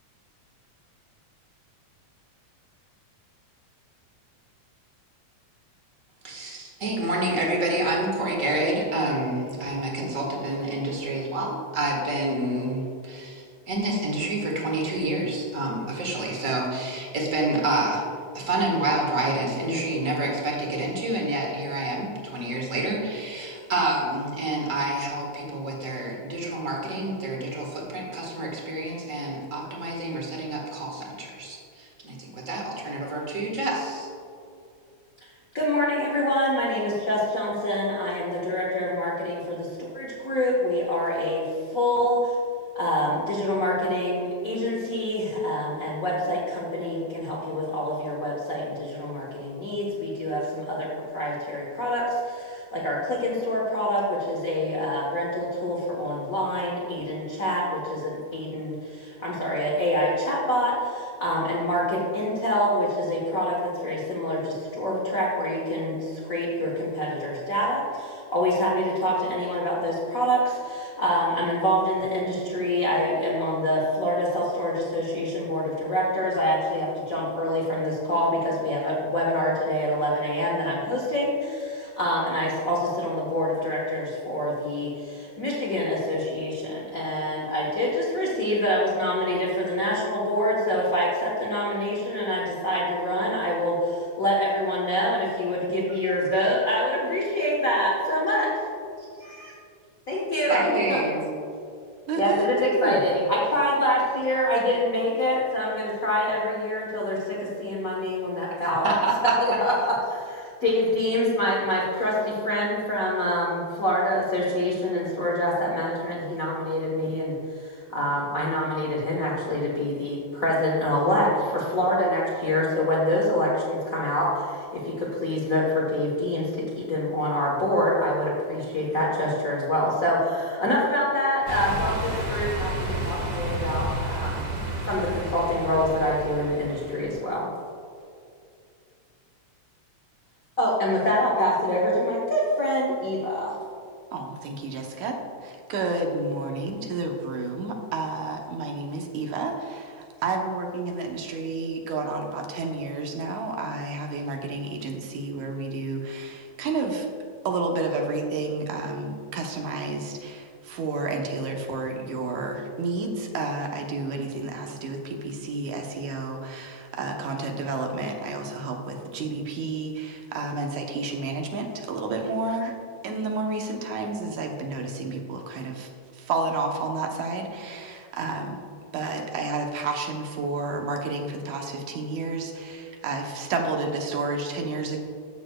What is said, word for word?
Hey, good morning, everybody. I'm Corey Garrett. Um, I'm a consultant in the industry as well. I've been in this industry for twenty-two years, um, officially. So it's been uh, a fun and wild ride. It's an industry you never expect to get into, and yet here I am twenty years later. Um, and I help people with their digital marketing, their digital footprint, customer experience, and optimizing or setting up call centers. And I think with that, I'll turn it over to Jess. Good morning, everyone. My name is Jess Johnson. I am the Director of Marketing for the Storage Group. We are a full um, digital marketing agency um, and website company. We can help you with all of your website and digital marketing needs. We do have some other proprietary products, like our Click and Store product, which is a uh, rental tool for online, Aiden Chat, which is an Aiden, I'm sorry, an A I chatbot. Um, and Market Intel, which is a product that's very similar to StoreTrack, where you can scrape your competitors' data. Always happy to talk to anyone about those products. Um, I'm involved in the industry. I am on the Florida Self-Storage Association Board of Directors. I actually have to jump early from this call because we have a webinar today at eleven A M that I'm hosting. Um, and I also sit on the Board of Directors for the Michigan Association, and I did just receive that I was nominated for the national board, so if I accept the nomination and I decide to run, I will let everyone know, and if you would give me your vote, I would appreciate that so much. Thank you. Exciting. Yes, it is exciting. I tried last year, I didn't make it, so I'm going to try every year until they're sick of seeing my name on that ballot. Dave Deems, my, my trusty friend from um, Florida Association and Storage Asset Management, he nominated me, and um, I nominated him actually to be the president-elect for Florida next year. So when those elections come out, if you could please vote for Dave Deems to keep him on our board, I would appreciate that gesture as well. So enough about that. Um, about um, some of the consulting roles that I do in the industry as well. Oh, and with that, I'll pass it over to my good friend, Eva. Oh, thank you, Jessica. Good morning to the room. Uh, my name is Eva. I've been working in the industry going on about ten years now. I have a marketing agency where we do kind of a little bit of everything um, customized for and tailored for your needs. Uh, I do anything that has to do with P P C, S E O, Uh, content development. I also help with G B P um, and citation management a little bit more in the more recent times, as I've been noticing people have kind of fallen off on that side. Um, but I had a passion for marketing for the past fifteen years. I've stumbled into storage ten years ago.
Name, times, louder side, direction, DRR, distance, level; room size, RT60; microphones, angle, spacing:
voice 1, 6.2-18.0 18.3-34.1 100.5-101.2 108.8-109.6, right 2 dB, 40° right, -2 dB, 1.2 m, -28 dB
voice 2, 35.5-42.3 42.7-50.9 51.1-95.6 95.9-98.5 100.1-101.0 102.2-108.9 109.2-134.4 134.8-137.5 140.6-143.6, left 1 dB, 65° left, -4 dB, 0.8 m, -26 dB
voice 3, 102.1-103.0 144.1-145.2 145.4-157.1 157.5-172.7 173.0-178.6 178.9-185.0, right 3 dB, 85° right, 2 dB, 2.3 m, -30 dB
sound 1, 131.5-137.2, right 1 dB, 60° right, 0.8 m, -31 dB
14.0 x 6.4 x 2.2 m, 2.4 s
omnidirectional pair, 3.3 m